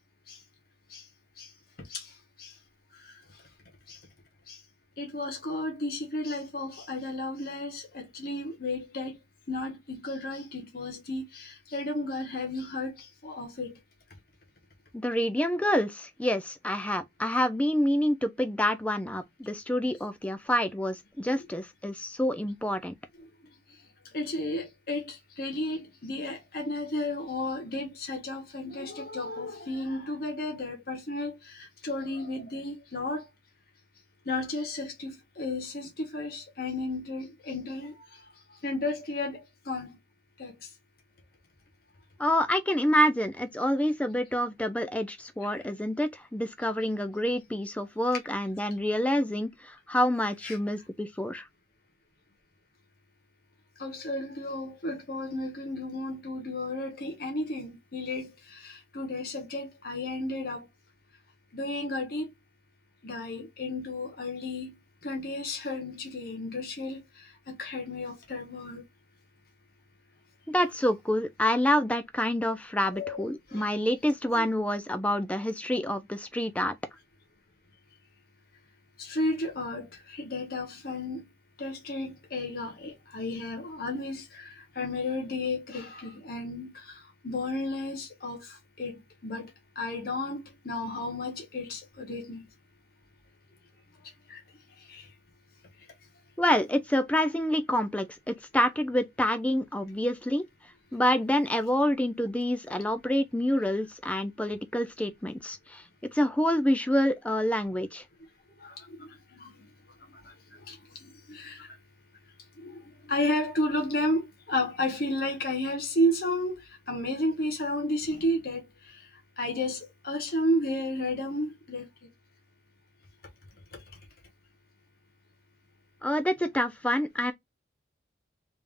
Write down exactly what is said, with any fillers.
It was called The Secret Life of Ada Lovelace. Actually, wait, that not equal right. It was the Random Girl. Have you heard of it? The Radium Girls? Yes, I have. I have been meaning to pick that one up. The story of their fight was justice is so important. It's a, it really the another or did such a fantastic job of being together their personal story with the Lord largest sixty, uh, sixty-first and inter, inter, industrial context. Uh, I can imagine it's always a bit of double-edged sword, isn't it? Discovering a great piece of work and then realizing how much you missed before. Absolutely, of it was making you want to do everything, anything related to the subject. I ended up doing a deep dive into early twentieth century industrial economy afterward. That's so cool. I love that kind of rabbit hole. My latest one was about the history of the street art. Street art, that a fantastic area. I have always admired the creativity and boldness of it, but I don't know how much it's original. Well, it's surprisingly complex. It started with tagging, obviously, but then evolved into these elaborate murals and political statements. It's a whole visual uh, language. I have to look them up. I feel like I have seen some amazing place around the city that I just assume were random grafted. Uh, that's a tough one. I'm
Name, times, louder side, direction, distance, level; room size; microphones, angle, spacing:
voice 1, 5.0-9.1 9.5-13.8 21.4-21.5 24.1-33.3 34.2-38.2 38.6-40.0 40.4-40.5 45.5-45.6 50.4-50.6 53.8-60.7 61.5-62.3 63.0-68.8 72.9-73.7 74.4-74.5 79.0-81.2 81.6-92.5 94.3-94.4 94.9-95.1 108.6-109.5 110.2-111.7 112.6-119.0 119.4-121.9, left 1 dB, 50° left, 1.2 m, -33 dB
voice 2, 14.9-22.9 42.2-51.5 70.5-76.8 96.4-100.5 100.9-105.8 106.1-108.0 126.0-127.3, equal, 5° left, 0.4 m, -27 dB
3.5 x 3.4 x 2.5 m
head